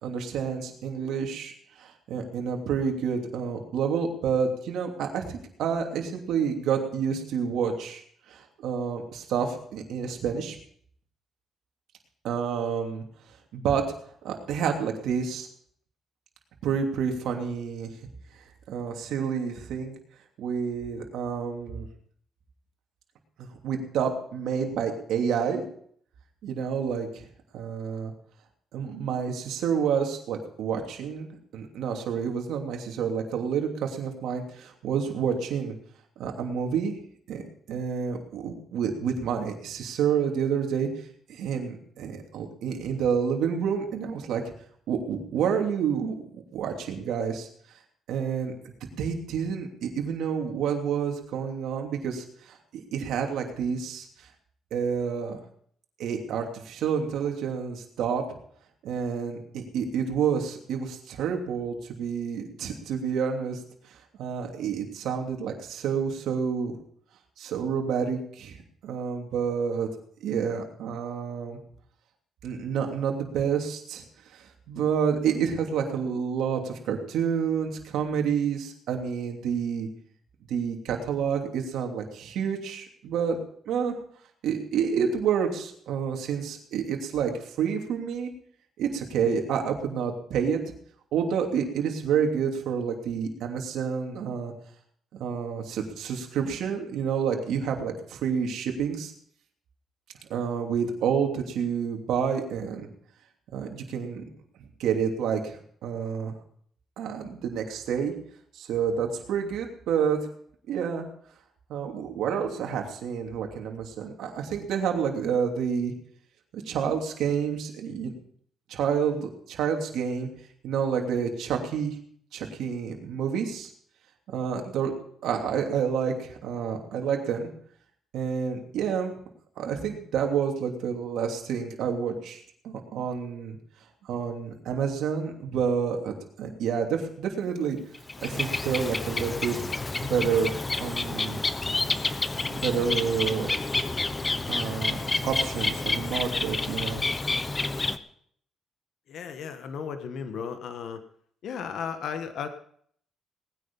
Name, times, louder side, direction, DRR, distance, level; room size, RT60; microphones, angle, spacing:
voice 1, 0.0-8.0 8.3-10.6 12.2-13.0 13.5-13.8 14.2-15.5 16.6-17.9 18.7-19.9 20.4-21.9 23.4-25.6 26.4-27.3 27.5-28.1 28.7-35.8 36.2-37.0 37.3-37.4 37.7-40.9 41.3-44.4 44.9-47.5 48.1-54.3 54.7-55.4 56.0-58.2 58.8-63.6 63.9-66.8 67.4-69.9 70.2-71.6 72.4-79.9 80.5-83.3 83.7-83.9 84.4-88.3 88.8-90.6 91.1-94.5 95.1-99.1 100.3-102.9 103.5-104.2 104.8-106.3 107.0-108.1 108.5-110.2 110.7-111.1 111.7-115.9 116.5-118.1 118.7-120.3 120.6-121.9 122.3-123.7 124.3-124.9 125.2-127.5 128.1-129.1 129.6-133.6 134.0-136.1 136.4-137.8 138.2-141.4 142.5-143.6 144.5-147.0, right 7 dB, 80° right, 2 dB, 3.0 m, -29 dB
Bird, 137.9-148.0, left 3 dB, 25° left, 0.9 m, -29 dB
voice 2, 149.1-151.0 151.4-152.5, left 7 dB, 70° left, 8 dB, 1.4 m, -35 dB
19.5 x 9.6 x 5.6 m, 0.62 s
cardioid pair, 90°, 0 cm